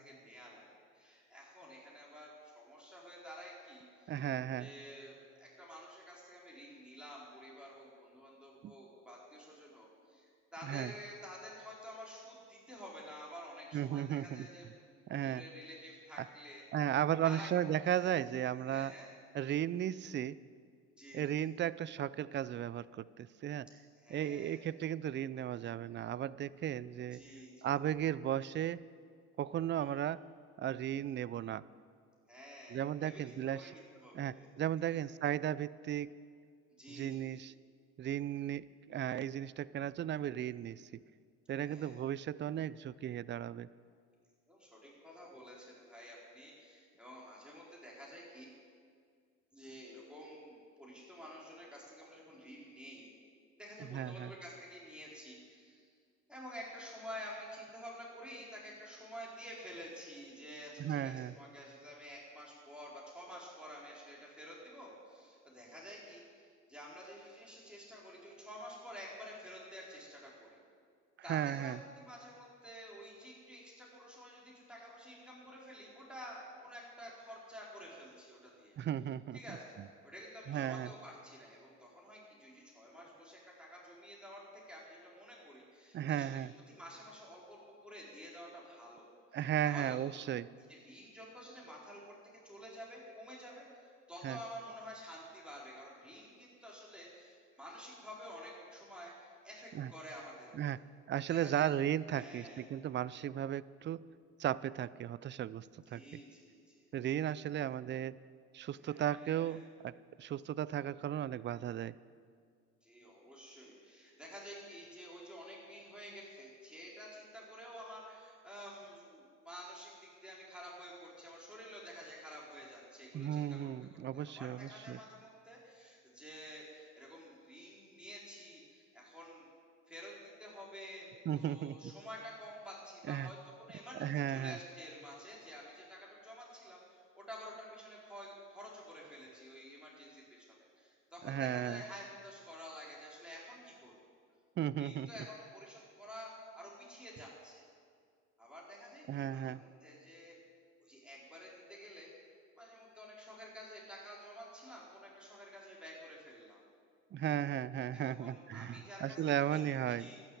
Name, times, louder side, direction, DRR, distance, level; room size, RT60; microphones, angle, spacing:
voice 1, 0.0-4.2 4.6-14.7 15.0-16.6 17.2-17.5 17.9-18.3 18.7-19.1 21.0-21.3 24.0-24.6 27.1-27.7 29.7-30.0 32.3-34.5 34.9-35.0 36.8-37.3 41.6-42.1 44.5-48.5 49.5-53.1 53.6-55.9 56.3-70.5 71.2-78.8 79.3-79.8 80.0-90.2 90.7-92.2 92.4-100.5 101.3-101.8 102.1-102.6 105.9-106.9 108.8-109.6 112.8-123.7 124.1-129.5 129.9-130.1 130.4-140.5 140.8-144.0 144.8-147.6 148.4-150.4 150.8-152.1 152.6-156.6 157.9-159.6 159.9-160.2, equal, 5° right, -5 dB, 4.1 m, -51 dB
voice 2, 4.1-4.7 8.6-8.7 10.6-10.9 13.7-14.5 15.1-15.4 16.2-16.3 16.7-19.0 19.3-20.4 21.1-23.7 24.1-27.2 27.6-28.8 29.4-30.2 30.6-31.7 32.7-33.7 34.1-36.1 36.9-37.5 38.0-40.9 41.5-43.7 53.9-54.3 60.8-61.3 71.3-71.8 78.8-79.4 79.8-79.9 80.5-80.9 85.9-86.5 89.3-90.5 94.2-94.4 99.7-99.9 100.5-100.8 101.1-104.1 104.4-106.0 106.9-108.2 108.5-111.9 123.1-125.0 131.3-131.9 133.1-133.3 134.0-134.6 141.2-141.8 144.6-145.1 149.1-149.6 157.1-160.1, right 11 dB, 35° right, 19 dB, 0.4 m, -35 dB
12.0 x 10.5 x 7.8 m, 2.1 s
supercardioid pair, 75°, 35 cm